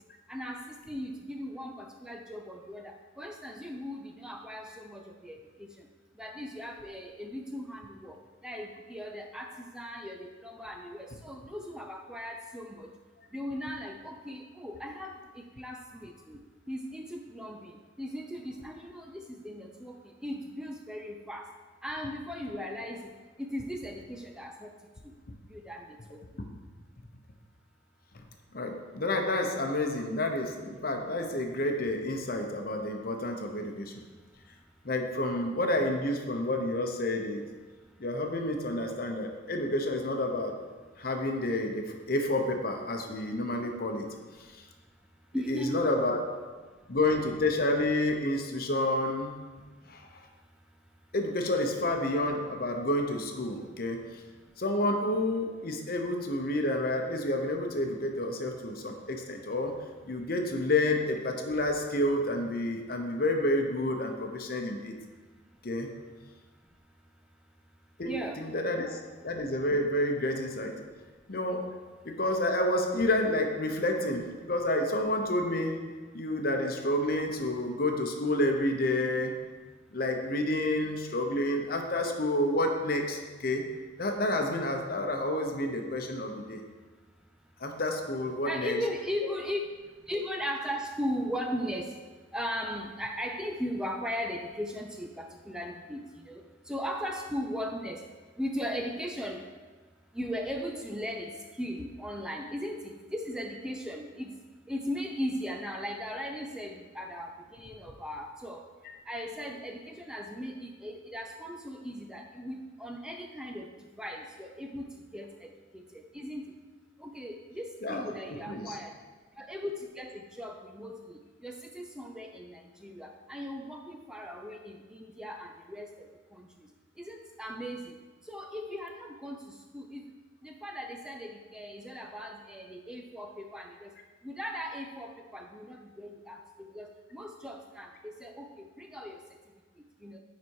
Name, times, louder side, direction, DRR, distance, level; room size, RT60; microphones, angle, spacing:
voice 1, 0.3-5.7 6.2-8.2 8.4-12.9 13.3-16.4 16.7-17.7 18.0-21.5 21.8-23.1 23.4-24.7 25.5-26.0 45.3-45.9 68.0-68.4 88.4-89.6 90.1-91.9 92.3-96.0 96.3-98.1 98.4-99.4 100.1-104.3 104.7-108.7 109.1-113.7 114.0-114.9 115.1-116.5 117.0-118.9 119.4-125.9 126.4-126.5 127.0-128.0 128.3-129.4 129.7-130.0 130.4-133.9 134.2-139.2 140.0-140.2, equal, 5° right, 3 dB, 0.4 m, -38 dB
voice 2, 28.5-34.0 34.8-37.5 38.0-40.6 41.0-44.2 45.5-46.3 46.9-49.3 49.9-50.1 51.1-54.1 54.6-59.8 60.1-65.0 65.6-65.9 68.0-69.0 69.2-70.9 71.3-71.7 72.0-79.4 79.9-83.7 84.0-86.6 87.6-88.8 117.8-118.0 118.5-118.7, left 1 dB, 50° left, 3 dB, 0.9 m, -29 dB
9.8 x 4.2 x 4.7 m, 1.4 s
head